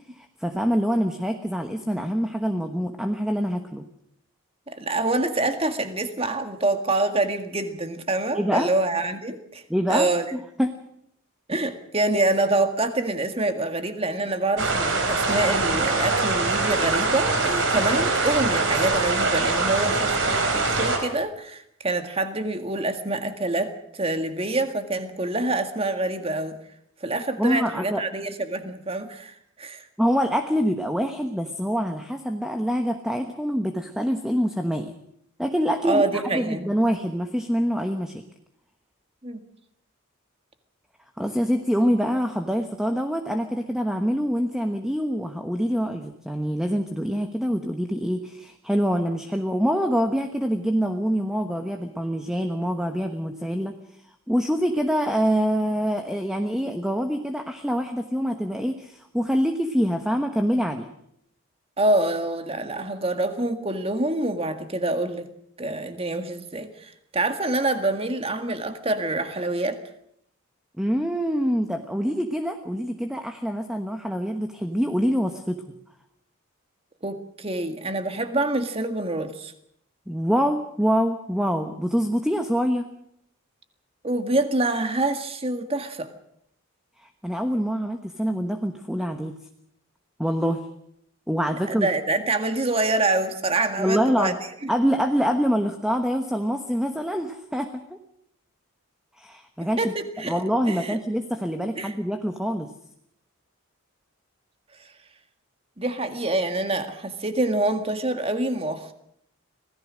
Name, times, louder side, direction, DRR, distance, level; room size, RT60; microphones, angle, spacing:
voice 1, 0.1-3.8 8.3-8.7 9.7-10.7 27.4-28.0 30.0-34.9 35.4-38.2 41.2-60.9 70.8-75.6 80.1-82.9 87.0-89.4 90.2-90.7 91.3-91.9 93.8-94.4 94.7-98.0 99.2-99.9 100.2-102.7, equal, 5° right, 6 dB, 1.1 m, -25 dB
voice 2, 4.7-9.6 9.9-10.3 11.5-26.6 27.0-29.9 35.8-36.6 39.2-39.4 61.8-65.3 65.6-69.8 77.0-79.5 84.0-86.1 91.6-94.3 94.6-94.7 99.8-100.4 100.7-101.0 101.8-101.9 105.8-108.9, right 2 dB, 25° right, 8 dB, 1.9 m, -26 dB
sound 1, 14.6-21.0, right 3 dB, 55° right, 4.6 m, -23 dB
26.0 x 17.5 x 6.4 m, 0.74 s
head